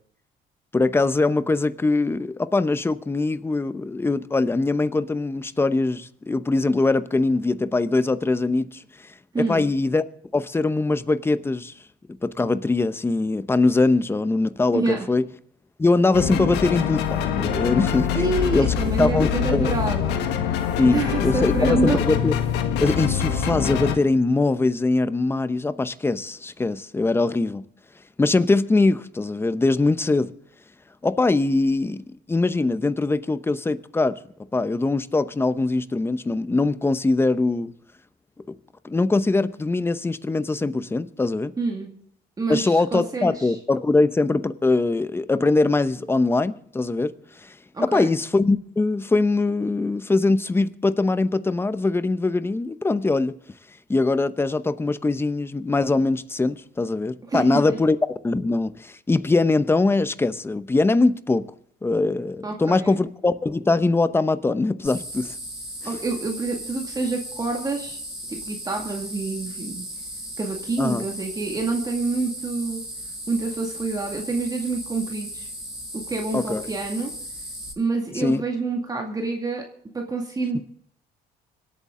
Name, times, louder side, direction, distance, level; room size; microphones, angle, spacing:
voice 1, 0.7-8.8 9.4-10.0 10.3-11.7 12.1-15.2 15.8-18.2 18.5-19.7 20.8-22.3 22.8-27.7 28.2-30.3 31.0-34.2 34.5-37.7 38.8-41.5 42.5-47.1 47.4-47.5 47.8-53.4 53.9-58.0 58.2-61.5 61.8-65.3 70.8-71.0 76.3-76.7 78.2-78.4, left 3 dB, 15° left, 0.8 m, -22 dB
voice 2, 9.3-9.7 14.7-15.1 18.1-20.3 20.7-22.0 41.6-41.9 42.4-43.6 47.7-48.1 57.3-57.8 62.4-63.0 65.8-68.0 68.3-69.8 70.4-72.8 73.3-75.5 75.9-77.1 77.8-79.7 79.9-80.6, right 3 dB, 20° right, 2.1 m, -27 dB
sound 1, 16.1-24.0, left 8 dB, 90° left, 1.5 m, -24 dB
sound 2, 64.8-77.7, equal, 5° right, 6.8 m, -36 dB
26.0 x 8.7 x 3.8 m
cardioid pair, 110°, 17 cm